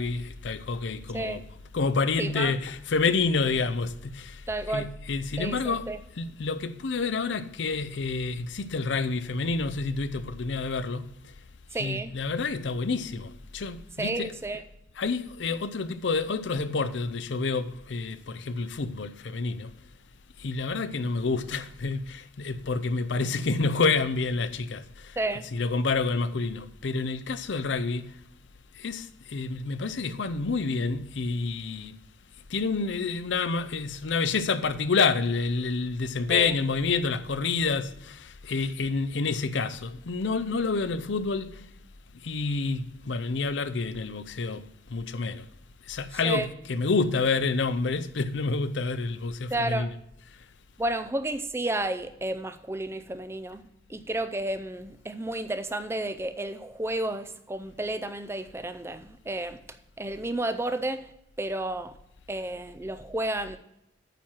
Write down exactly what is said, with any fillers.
okay, como, sí. como pariente sí, femenino, digamos. Tal cual. Eh, eh, sin sí, embargo, sí, sí. lo que pude ver ahora es que eh, existe el rugby femenino, no sé si tuviste oportunidad de verlo. Sí. La verdad que está buenísimo. Yo, sí, ¿viste? sí. Hay eh, otro tipo de otros deportes donde yo veo, eh, por ejemplo, el fútbol femenino, y la verdad que no me gusta, porque me parece que no juegan bien las chicas, sí. si lo comparo con el masculino. Pero en el caso del rugby, es eh, me parece que juegan muy bien y tiene un, una, es una belleza particular, el, el, el desempeño, sí. el movimiento, las corridas, eh, en, en ese caso. No, no lo veo en el fútbol y, bueno, ni hablar que en el boxeo mucho menos. Es algo sí. que me gusta ver en hombres, pero no me gusta ver el boxeo claro. femenino. Bueno, en hockey sí hay eh, masculino y femenino. Y creo que eh, es muy interesante de que el juego es completamente diferente. Eh, es el mismo deporte, pero eh, lo juegan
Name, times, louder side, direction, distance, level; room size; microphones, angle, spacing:
voice 1, 0.0-1.4 1.7-5.9 6.2-11.3 11.8-14.3 15.0-19.7 20.4-25.2 25.5-28.2 28.7-32.0 32.5-41.7 42.2-45.5 45.9-49.9, left 4 dB, 70° left, 0.6 m, -28 dB
voice 2, 2.2-2.5 4.5-4.9 5.4-6.0 11.7-12.1 14.0-14.6 25.2-25.5 36.3-36.6 46.2-46.5 49.5-49.9 50.8-53.6 53.9-59.6 60.0-61.1 61.4-61.9 62.3-63.6, right 2 dB, 15° right, 0.5 m, -31 dB
9.1 x 4.5 x 7.2 m
head